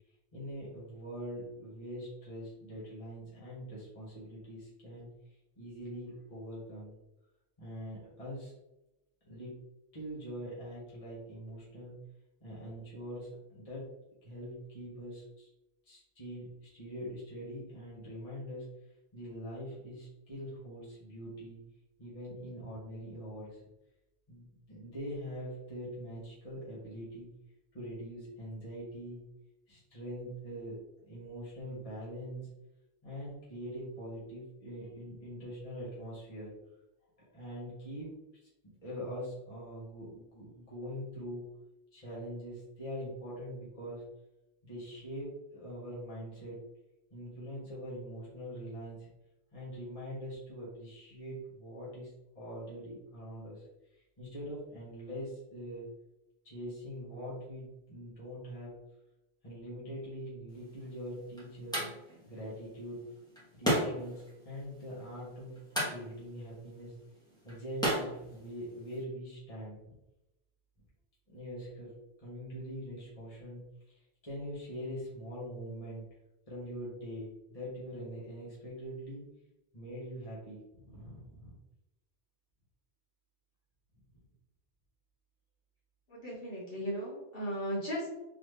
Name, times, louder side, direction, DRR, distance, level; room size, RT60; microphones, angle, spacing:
voice 1, 0.3-5.1 5.6-7.0 7.6-8.5 9.2-9.6 9.9-12.0 12.4-13.9 14.2-15.5 15.8-18.7 19.1-21.7 22.0-23.6 24.3-27.3 27.7-29.2 29.7-32.5 33.0-36.5 37.3-38.1 38.4-41.5 41.9-44.0 44.6-46.6 47.1-49.1 49.5-53.7 53.9-55.9 56.4-58.7 59.4-61.8 62.3-63.0 63.5-65.6 65.9-66.9 67.4-69.9 71.3-73.6 73.9-76.1 76.5-79.2 79.7-81.5 84.1-84.2, equal, 35° left, -8 dB, 1.5 m, -43 dB
sound 1, 60.5-69.0, equal, 5° left, 1.4 m, -37 dB
voice 2, 86.1-88.1, equal, 60° left, -8 dB, 1.8 m, -36 dB
3.9 x 3.0 x 3.3 m, 0.93 s
omnidirectional pair, 1.1 m